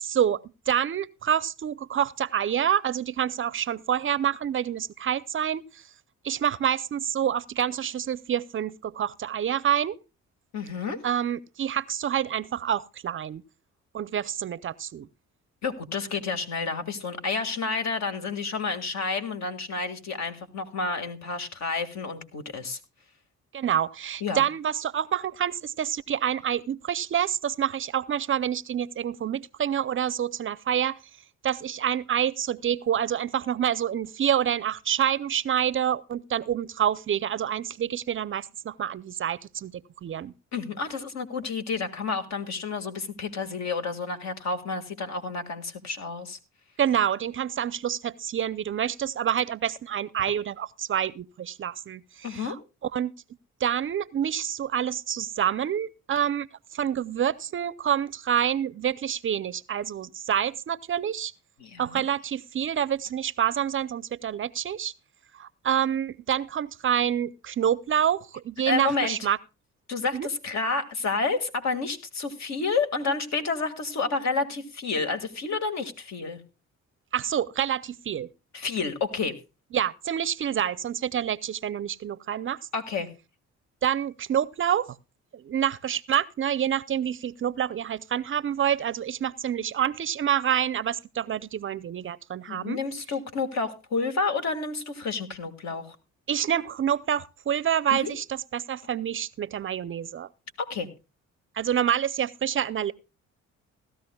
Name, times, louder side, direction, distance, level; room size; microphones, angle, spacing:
voice 1, 0.0-5.8 6.2-10.0 11.0-13.4 13.9-15.1 23.5-31.0 31.4-40.3 46.8-52.6 52.8-53.1 53.6-61.3 61.8-64.9 65.3-69.4 70.1-70.3 77.1-78.3 79.7-82.6 83.8-85.0 85.3-92.8 96.3-100.3 101.6-102.9, right 9 dB, 45° right, 0.5 m, -27 dB
voice 2, 10.5-11.0 15.6-22.8 24.2-24.5 40.5-46.4 52.2-52.6 61.6-62.0 68.7-69.2 69.9-76.4 78.5-79.3 82.7-83.1 92.5-96.0 97.9-98.1 100.6-100.9, left 4 dB, 60° left, 1.9 m, -30 dB
17.0 x 13.0 x 2.2 m
cardioid pair, 90°, 30 cm